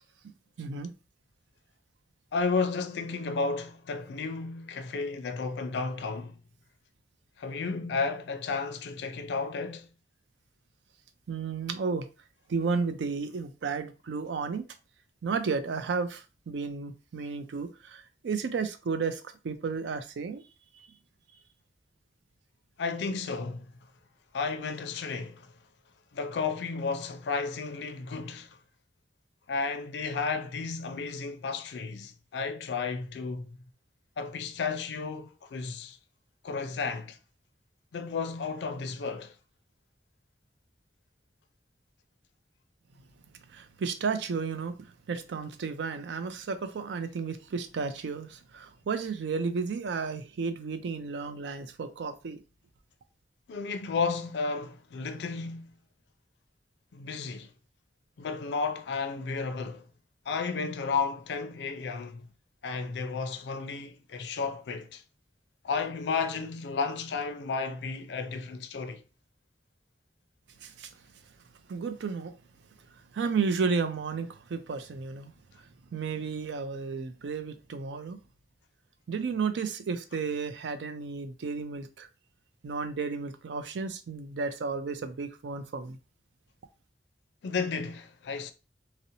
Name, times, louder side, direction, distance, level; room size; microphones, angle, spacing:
voice 1, 0.6-0.9 11.3-12.1 12.5-14.6 15.2-20.4 43.5-52.4 70.6-70.9 71.7-72.3 73.1-75.3 75.9-78.2 79.1-82.1 82.6-86.0, right 5 dB, 85° right, 0.4 m, -33 dB
voice 2, 2.3-6.4 7.4-9.9 22.8-23.7 24.3-25.5 26.1-28.6 29.5-33.6 34.2-36.0 36.4-37.2 37.9-39.3 53.5-55.7 56.9-57.5 58.2-59.8 60.3-62.3 62.6-65.0 65.6-69.0 87.4-88.5, left 4 dB, 75° left, 0.4 m, -33 dB
2.6 x 2.0 x 2.7 m
head